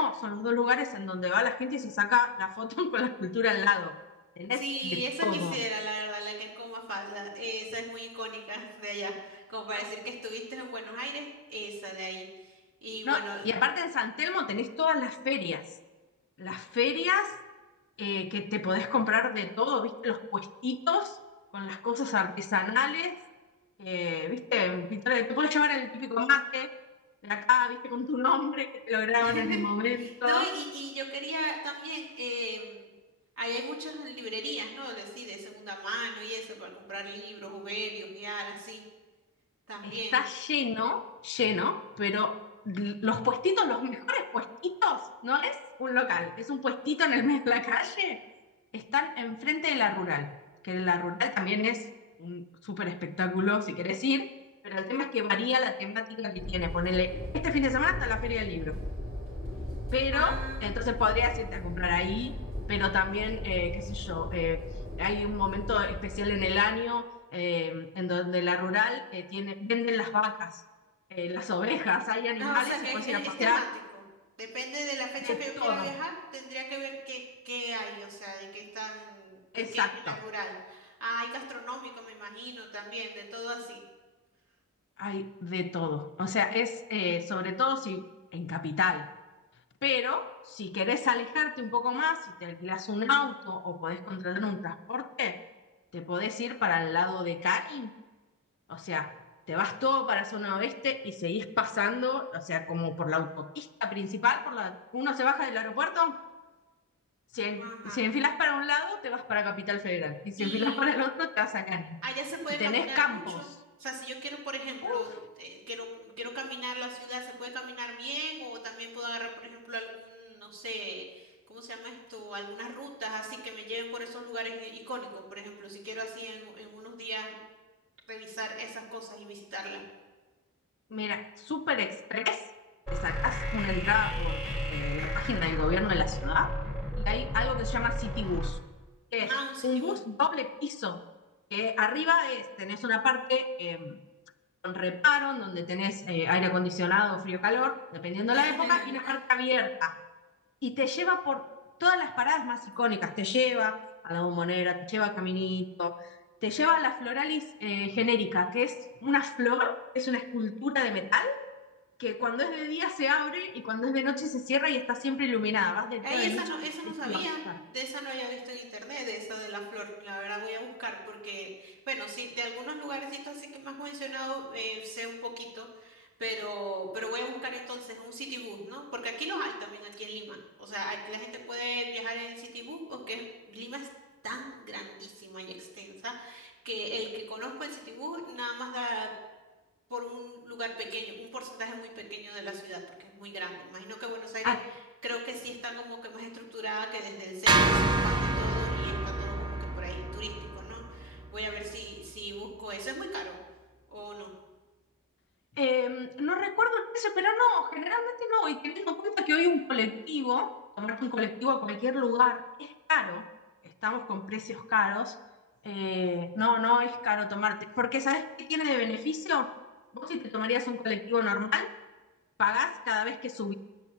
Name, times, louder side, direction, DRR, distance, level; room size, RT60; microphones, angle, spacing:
voice 1, 0.0-3.9 4.4-5.6 9.8-9.9 13.0-15.7 16.4-17.3 18.0-21.2 21.5-23.2 23.8-26.7 27.2-30.5 39.8-42.4 42.7-48.2 48.7-51.8 52.2-54.3 54.6-58.7 59.9-62.3 62.7-64.7 65.0-70.6 71.1-73.6 75.2-75.9 79.5-80.2 85.0-88.1 88.3-89.1 89.8-95.4 95.9-97.9 98.7-99.1 99.5-106.2 107.3-112.0 112.6-113.5 114.8-115.1 130.9-132.4 132.9-134.4 134.7-136.5 137.0-138.6 139.1-139.3 139.6-141.0 141.5-144.0 144.6-150.0 150.6-151.4 151.8-153.8 154.0-156.0 156.4-158.8 159.0-161.4 162.0-166.4 167.0-167.6 194.4-194.6 205.6-210.5 210.8-213.3 213.6-215.1 215.6-219.5 219.9-221.7 222.4-223.5, left 6 dB, 50° left, 11 dB, 0.5 m, -29 dB
voice 2, 4.5-13.5 29.2-29.6 30.0-32.9 33.4-38.8 39.7-40.2 60.1-60.7 72.4-73.7 73.9-74.0 74.4-83.8 107.6-108.0 110.4-111.0 112.0-113.5 113.8-127.4 128.1-129.8 139.1-140.0 148.3-149.1 166.0-183.9 184.2-189.1 189.9-194.5 195.0-203.4 203.9-204.3, right 1 dB, 65° right, -1 dB, 2.4 m, -37 dB
sound 1, 56.4-66.5, left 1 dB, 40° right, 3.6 m, -37 dB
sound 2, 132.9-138.5, equal, ahead, 1.8 m, -33 dB
sound 3, 197.5-201.8, right 2 dB, 20° right, 0.4 m, -28 dB
9.4 x 8.8 x 7.0 m, 1.2 s
head